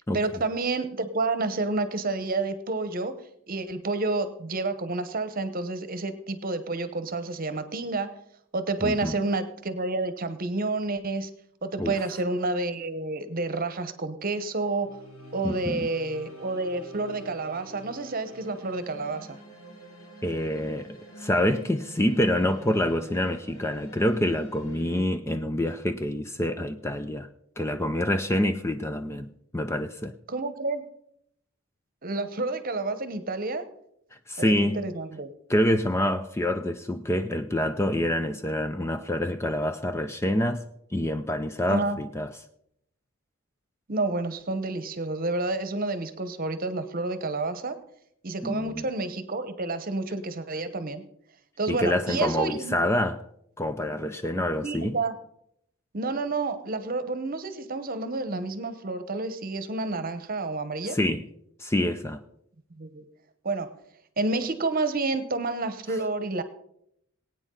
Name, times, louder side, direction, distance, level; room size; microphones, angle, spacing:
voice 1, 0.1-8.1 8.5-11.3 11.6-15.0 15.3-19.4 30.3-30.8 32.0-33.7 34.4-35.3 41.7-42.0 43.9-47.8 48.2-51.0 51.6-52.8 54.6-55.1 55.9-61.0 62.8-63.0 63.4-63.7 64.2-66.4, right 3 dB, 40° right, 1.0 m, -29 dB
voice 2, 8.8-9.2 11.8-12.0 15.4-15.9 20.2-27.3 27.6-30.1 34.3-34.8 35.5-40.6 40.9-42.3 48.4-48.9 51.7-53.2 53.6-55.0 60.8-61.3 61.6-62.2, left 1 dB, 10° left, 0.4 m, -27 dB
sound 1, 14.7-25.0, right 1 dB, 75° left, 2.7 m, -46 dB
20.5 x 9.0 x 3.8 m
head